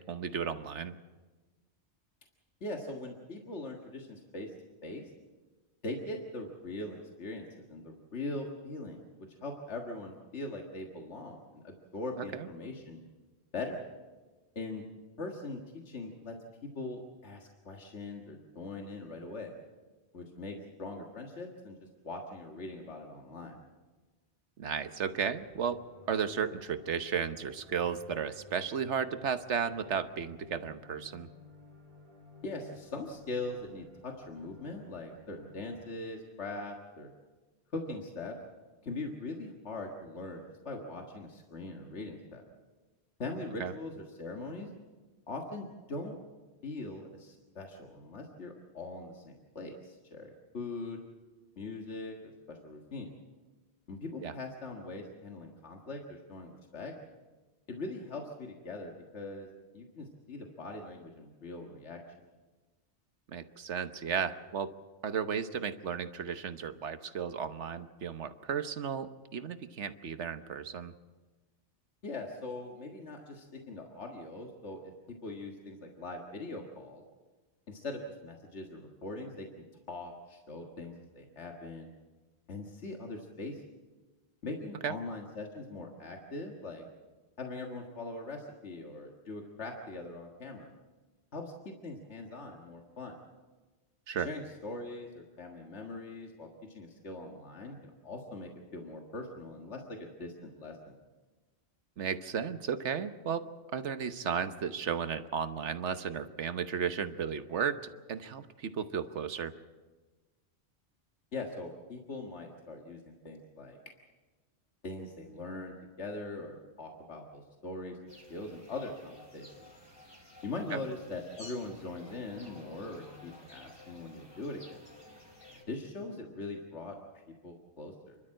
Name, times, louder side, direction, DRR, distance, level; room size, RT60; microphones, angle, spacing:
voice 1, 0.1-0.9 12.2-12.5 24.6-25.8 26.1-31.3 43.6-43.7 54.2-54.3 63.3-64.7 65.0-70.9 84.8-84.9 94.1-94.3 102.0-103.5 103.7-107.8 108.1-109.5 120.7-120.8, right 7 dB, 80° right, 10 dB, 1.3 m, -34 dB
voice 2, 2.6-4.5 4.8-5.1 5.8-9.0 9.4-13.0 13.5-13.8 14.6-14.8 15.2-15.6 15.9-16.4 16.6-19.5 20.1-23.6 32.4-37.1 37.7-38.4 38.8-42.5 43.2-44.7 45.3-46.2 46.6-51.0 51.6-53.1 53.9-56.9 57.7-59.5 59.7-62.0 72.0-74.9 75.2-77.0 77.7-79.5 79.9-81.9 82.5-83.6 84.4-86.8 87.4-90.7 91.3-93.2 94.2-100.9 111.3-113.8 114.8-118.0 118.3-119.7 120.4-124.8 125.7-128.2, left 2 dB, 75° left, 1 dB, 2.0 m, -41 dB
sound 1, 25.0-35.9, left 3 dB, 30° right, 3.5 m, -57 dB
sound 2, 118.1-125.6, left 2 dB, 20° left, 4.7 m, -53 dB
29.0 x 12.5 x 7.6 m, 1.3 s
omnidirectional pair, 1.2 m